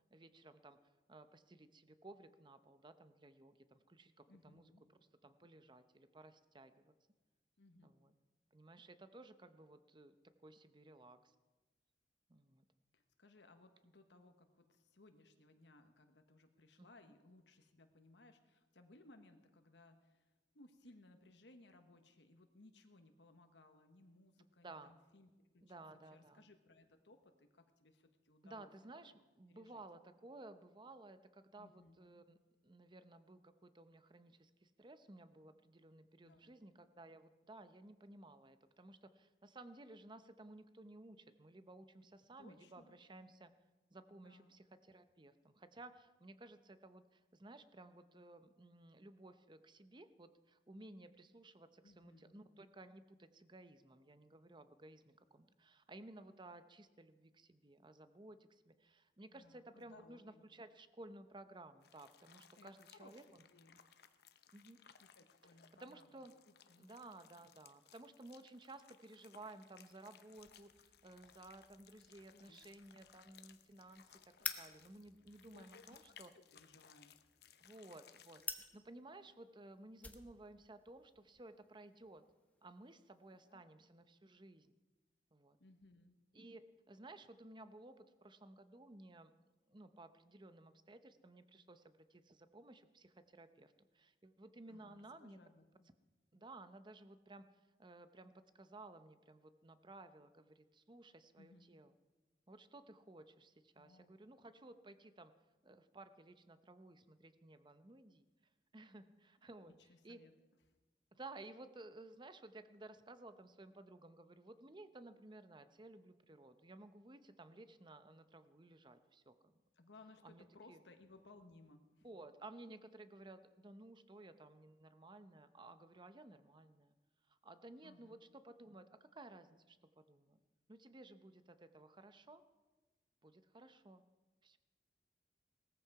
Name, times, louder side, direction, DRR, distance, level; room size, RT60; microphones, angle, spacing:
voice 1, 0.1-0.8 1.1-4.7 5.2-6.9 7.8-8.1 8.5-10.1 10.4-11.3 12.3-12.6 16.8-16.9 24.6-24.9 25.6-26.5 28.4-32.4 32.6-43.5 43.9-63.4 64.5-64.8 65.8-66.3 66.8-76.3 77.6-82.2 82.6-84.8 85.3-85.6 86.3-89.3 89.7-95.4 96.3-97.4 97.8-101.9 102.5-105.3 105.6-108.3 108.7-109.7 110.0-110.2 111.1-119.5 120.2-120.8 122.0-126.9 127.3-130.4 130.7-132.4 133.2-134.0 134.4-134.6, right 2 dB, 25° right, 11 dB, 0.8 m, -57 dB
voice 2, 4.3-4.8 7.6-7.9 12.9-20.3 20.5-25.7 26.1-28.7 29.0-29.1 29.5-29.8 31.6-32.0 36.2-36.6 42.4-43.0 44.2-44.6 51.8-52.4 59.3-60.4 62.6-63.8 65.0-66.2 66.7-66.9 72.3-72.6 75.5-77.1 77.4-77.5 83.4-83.6 85.6-86.2 94.7-95.9 101.4-101.7 103.8-104.2 109.7-110.3 110.7-110.8 119.8-122.1 127.8-128.2, left 2 dB, 85° left, 6 dB, 1.3 m, -64 dB
sound 1, 61.8-78.8, left 8 dB, 65° left, 0.8 m, -64 dB
sound 2, 70.4-83.5, left 3 dB, 10° left, 0.9 m, -53 dB
18.5 x 14.0 x 4.8 m, 1.2 s
head